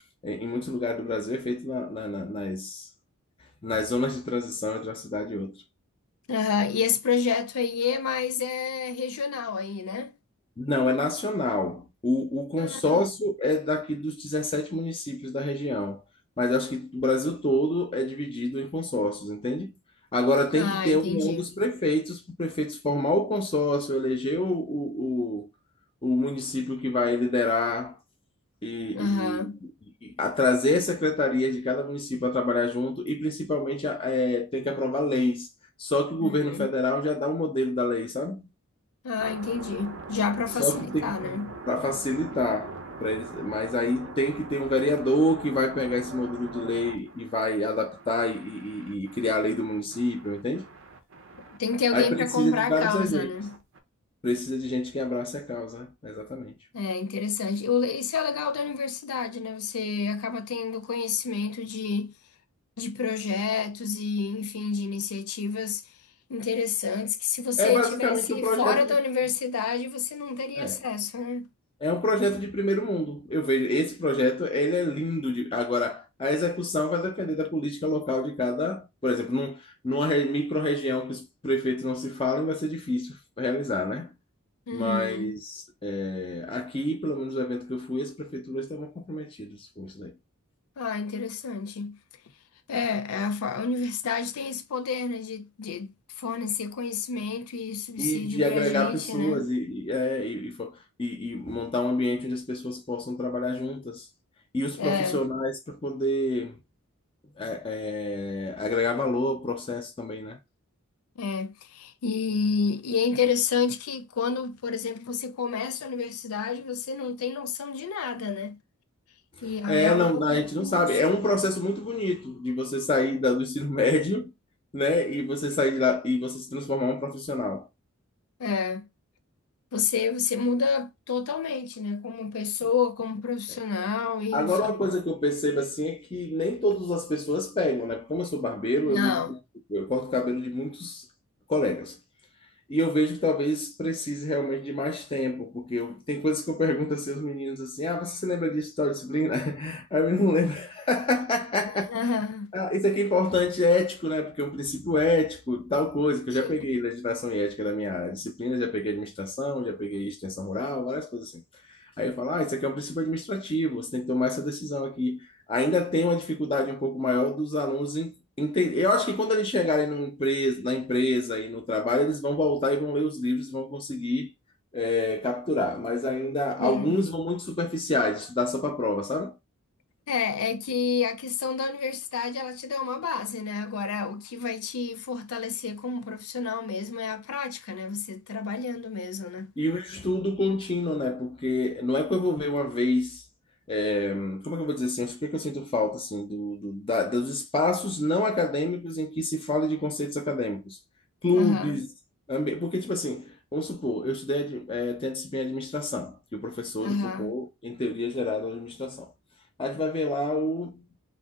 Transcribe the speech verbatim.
Em em muitos lugares do Brasil é feito na- na- na- nas, nas zonas de transição entre uma cidade e outra. Aham, e esse projeto aí é mais é regional aí, né? Não, é nacional. O, o Ah, consórcio é daqui dos dezessete municípios da região, mas acho que o Brasil todo é dividido em consórcios, entende? Agora tem que ah, ter a união dos entendi. prefeitos, para o prefeito formar o consórcio, eleger o, o, o, o município que vai liderar e, Aham. e- e a trazer as secretarias de cada município a trabalhar junto e principalmente a- é, tem que aprovar leis. Só que o governo Uhum. federal já dá o modelo da lei, sabe? Ah, entendi. Já para Só que facilitar, tem né? para facilitar para eles, mas aí tem que ter um vereador que vai pegar esse modelo de lei e vai adaptar e, e- e criar a lei do município, entende? Tem que ter Aí alguém para precisa de comprar a vários causa, né? agentes. Precisa de gente que abrace a causa, exatamente. É interessante. O- Isso é legal da universidade, né? Você acaba tendo conhecimento de, de projetos e, enfim, de iniciativas interessantes que se É você basicamente um tivesse fora da projeto, universidade, você não teria é, acesso, né? é um projeto de primeiro mundo. Eu vejo esse projeto, ele é lindo de, agora a execução vai depender da política local de cada, por exemplo, num, numa re- micro-região que os prefeitos não se falam, vai ser difícil realizar, né? Uhum. Mas é, aqui, pelo menos no evento que eu fui, as prefeituras estavam comprometidas com isso daí. Ah, interessante. É, é a, fa- a universidade tem esse poder, né, de, de fornecer conhecimento e E subsídio de pra agregar gente, né? pessoas e, e, é, e, e fo- e- e montar um ambiente onde as pessoas possam trabalhar juntas. E os É, profissionais para poder é, é, agregar valor ao processo também, né? é. E, e é interessante que quando, por exemplo, você começa a universidade, você não tem noção de nada, né? E aí É, não, a gente não ao, sabe. É um processo muito bonito de você sair da- do ensino médio, né? E você sair de lá e você se transformar em um profissional. é, você, você muda totalmente, né? Como pessoa, como profissional, e, Agora, uma enfim. coisa que eu percebo assim é que nem todas as pessoas pegam, né? Como eu sou barbeiro, eu lido Não. com, eu corto o cabelo de muitos colegas. E eu vejo que talvez precise realmente de mais tempo, porque eu, tem coisas que eu pergunto assim aos meninos assim: ah, você se lembra disso, tal disciplina? Aí eu não lembro. Ah, isso aqui é importante, é ético, né? Porque é um princípio ético, tal coisa, que eu já peguei legislação e ética da minha disciplina, já peguei administração, já peguei extensão rural, várias coisas assim. Aí eu falo, ah, isso aqui é um princípio administrativo, você tem que tomar essa decisão aqui. Ainda tem uma dificuldade um pouco maior dos alunos em entender. Eu acho que quando eles chegarem numa empresa, na empresa e no trabalho, eles vão voltar e vão ler os livros e vão conseguir é, capturar. Mas ainda alguns Sim. vão muito superficiais, estudar só para prova, sabe? É, é que a questão da universidade ela te dá uma base, né? Agora, o que vai te fortalecer como profissional mesmo é a prática, né? Você trabalhando mesmo, né? E o estudo contínuo, né? Porque não é que eu vou ver uma vez. é, como é que eu vou dizer assim? Acho que eu sinto falta assim, do, do- da- dos espaços não acadêmicos em que se fala de conceitos acadêmicos. Aham, Clubes, ambi- porque, tipo assim, vamos supor, eu estudei admi- é, tem a disciplina de administração, que o professor ele aham, focou em teoria geral da administração. A gente vai ver lá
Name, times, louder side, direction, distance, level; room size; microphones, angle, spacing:
voice 1, 0.2-2.9 3.6-5.6 10.6-16.0 16.4-19.8 20.1-25.5 26.0-28.0 28.6-29.7 30.0-35.5 35.8-38.5 40.6-41.1 41.7-42.7 43.0-50.7 51.9-53.3 54.2-56.5 67.6-69.0 70.5-70.8 71.8-84.1 84.7-90.1 98.0-104.1 104.5-106.6 107.4-110.4 119.7-124.3 124.7-127.7 134.3-139.2 139.7-141.0 141.5-142.0 142.7-151.9 152.5-161.4 162.0-174.3 174.7-179.4 189.6-193.2 193.7-200.8 201.2-201.9 202.3-209.1 209.6-211.0, left 2 dB, 25° left, 0.4 m, -27 dB
voice 2, 6.3-10.1 12.6-13.1 20.5-21.5 28.9-29.6 36.2-36.7 39.0-41.6 51.4-53.6 56.7-62.1 62.8-65.8 66.3-71.5 84.7-85.4 90.8-92.0 92.7-99.4 104.8-105.2 111.2-118.6 119.4-121.0 128.4-128.9 129.7-134.8 138.9-139.3 151.9-152.5 156.4-156.5 176.6-177.0 180.1-189.5 201.3-201.8 206.8-207.4, left 6 dB, 80° left, 0.4 m, -29 dB
sound 1, 39.2-53.8, right 3 dB, 60° right, 0.6 m, -42 dB
2.6 x 2.1 x 3.6 m
head